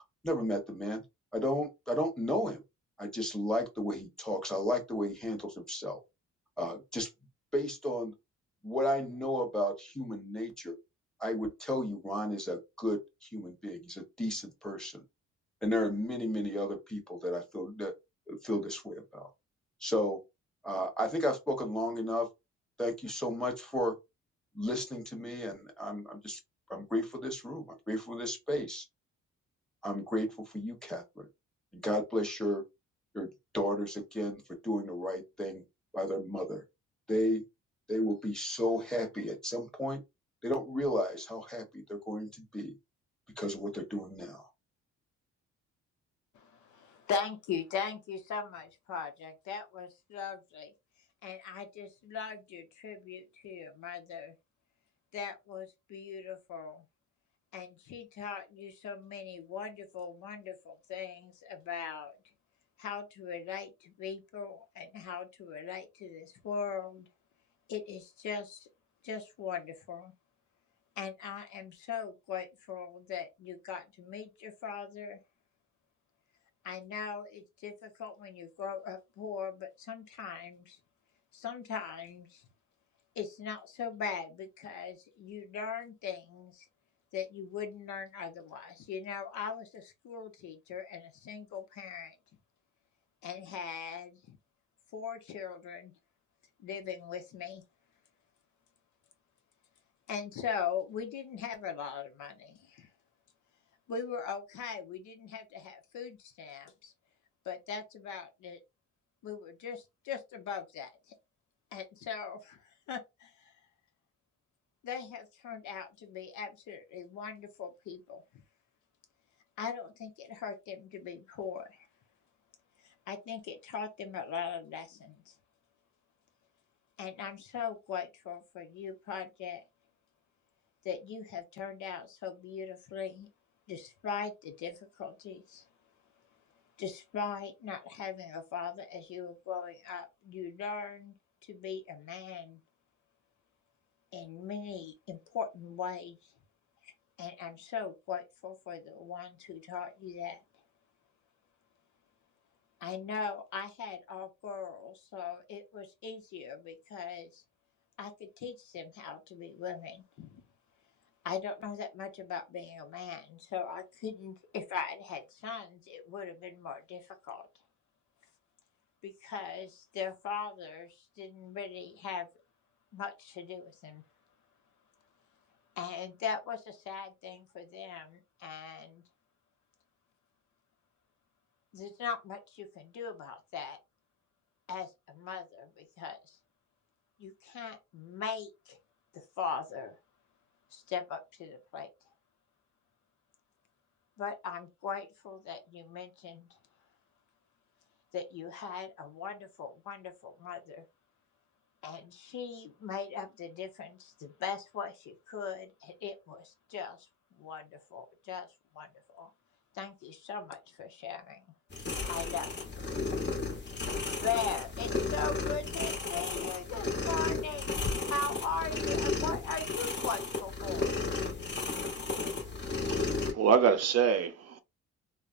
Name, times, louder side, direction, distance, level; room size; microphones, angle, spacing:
voice 1, 0.2-1.0 1.3-2.6 3.0-6.0 6.6-7.1 7.5-8.1 8.6-10.8 11.2-13.0 13.3-15.0 15.6-17.9 18.3-19.3 19.8-20.2 20.6-22.3 22.8-23.9 24.5-26.4 26.7-28.8 29.8-31.3 31.7-32.6 33.1-33.3 33.5-35.6 35.9-36.6 37.1-37.4 37.9-40.0 40.4-42.8 43.4-44.5, left 1 dB, ahead, 1.1 m, -33 dB
voice 2, 46.3-50.7 51.2-54.3 55.1-56.8 57.5-62.2 62.8-67.1 67.7-68.7 69.0-70.1 71.0-75.2 76.6-80.8 81.3-82.4 83.2-86.7 87.1-92.2 93.2-94.4 94.9-95.9 96.6-97.6 100.1-102.9 103.9-106.9 107.5-108.6 109.2-110.9 111.7-112.6 112.9-113.5 114.8-118.2 119.6-121.9 122.8-125.3 127.0-129.6 130.8-133.3 133.7-135.6 136.8-141.1 141.4-142.6 144.1-146.2 146.8-146.9 147.2-150.4 152.8-157.4 158.0-160.4 161.2-167.5 169.0-172.3 172.9-174.0 175.8-179.0 181.7-183.8 184.7-186.4 187.2-188.8 189.1-189.9 190.7-191.9 194.2-196.6 198.1-200.8 201.8-207.1 207.3-208.5 208.7-209.3 209.7-211.5 212.1-212.8 214.2-217.7 218.1-220.9, left 6 dB, 75° left, 0.8 m, -40 dB
sound 1, 211.7-223.3, left 3 dB, 35° left, 1.2 m, -34 dB
voice 3, 222.8-224.6, right 7 dB, 55° right, 0.6 m, -26 dB
3.2 x 2.1 x 2.5 m
cardioid pair, 90°, 30 cm